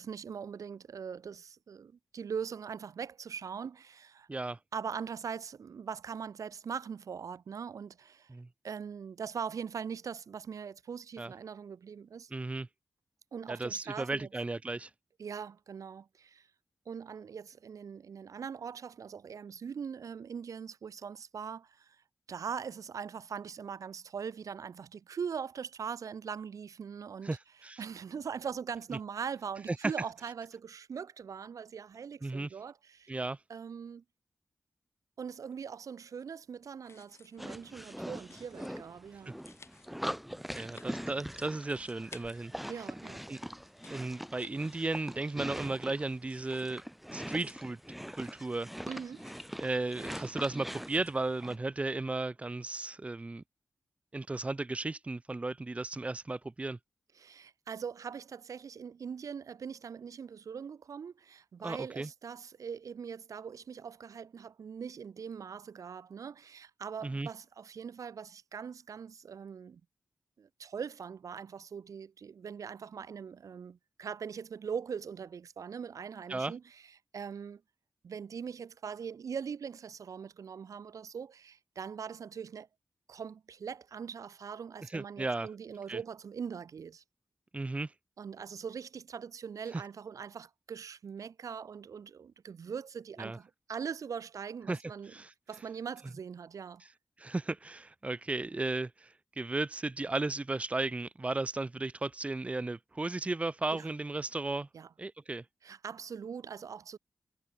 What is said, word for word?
nicht immer unbedingt, äh, das äh, die Lösung, einfach wegzuschauen. Ja. Aber andererseits, was kann man selbst machen vor Ort, ne? Und, Mhm. ähm, das war auf jeden Fall nicht das, was mir jetzt positiv in Ja. Erinnerung geblieben ist. Mhm. Und Ja, auf den das Straßen überwältigt jetzt einen ja gleich. ja, genau. Und an jetzt in den in den anderen Ortschaften, also auch eher im Süden, ähm, Indiens, wo ich sonst war, da ist es einfach fand ich's immer ganz toll, wie dann einfach die Kühe auf der Straße entlang liefen und das einfach so ganz normal war und die Kühe auch teilweise geschmückt waren, weil sie ja heilig Mhm. sind dort. Ja. Ähm und es irgendwie auch so 'n schönes Miteinander zwischen Mensch und Natur und Tierwelt gab, ja. Ja, das das das ist ja schön, immerhin. Ja. Und und bei Indien denkt man auch immer gleich an diese Streetfood-Kultur. Mhm. Äh, hast du das mal probiert? Weil man hört ja immer ganz, ähm, interessante Geschichten von Leuten, die das zum ersten Mal probieren. Also, habe ich tatsächlich in Indien äh, bin ich damit nicht in Berührung gekommen, Ah, weil okay. es das, äh, eben jetzt da, wo ich mich aufgehalten habe, nicht in dem Maße gab, ne? Aber Mhm. was auf jeden Fall was ich ganz, ganz, ähm, äh, toll fand, war einfach so die die wenn wir einfach mal in 'nem, ähm grad wenn ich jetzt mit Locals unterwegs war, ne, mit Ja. Einheimischen, ähm, wenn die mich jetzt quasi in ihr Lieblingsrestaurant mitgenommen haben oder so, dann war das natürlich 'ne komplett andere Erfahrung, als wenn man jetzt Ja, irgendwie in okay. Europa zum Inder geht. Mhm. Und also, so richtig traditionell einfach und einfach Geschmäcker und und und Gewürze, die Ja. einfach alles übersteigen, was man was man jemals gesehen hat, ja. Okay, äh, Gewürze, die alles übersteigen. War das dann für dich trotzdem eher 'ne positive Ja. Erfahrung in dem Restaurant? Ja. Ey, okay. Absolut, also, auch zu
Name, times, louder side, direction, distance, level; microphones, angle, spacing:
voice 1, 0.0-4.3 4.7-8.3 8.6-12.3 13.3-14.3 15.2-16.5 16.8-22.0 22.3-27.4 27.8-33.1 33.5-34.0 35.2-39.4 42.7-43.3 48.9-49.2 57.2-69.8 70.4-76.8 77.1-77.6 78.0-82.7 83.1-87.0 88.2-95.1 95.5-96.8 103.7-103.9 104.7-104.9 105.6-107.0, right 6 dB, 85° right, 3.3 m, -41 dB
voice 2, 12.3-12.7 13.5-14.9 27.2-27.4 27.6-27.8 32.2-32.5 33.1-33.4 39.3-39.4 40.6-42.5 43.3-43.4 43.9-46.8 47.1-47.8 48.1-48.7 49.6-53.4 54.1-56.8 61.6-62.1 67.0-67.3 76.3-76.5 84.9-85.5 85.9-86.0 87.5-87.9 89.7-89.8 93.2-93.4 94.7-94.8 95.1-95.3 97.2-104.7 105.0-105.4, right 2 dB, 25° right, 1.1 m, -35 dB
sound 1, 36.7-37.5 37.8-38.8 39.3-41.3 41.6-42.8 43.2-45.3 45.6-48.8 49.1-50.4 50.7-51.2, left 4 dB, 55° left, 7.6 m, -59 dB
sound 2, 37.4-51.6, equal, ahead, 4.1 m, -42 dB
wide cardioid pair, 115°, 6 cm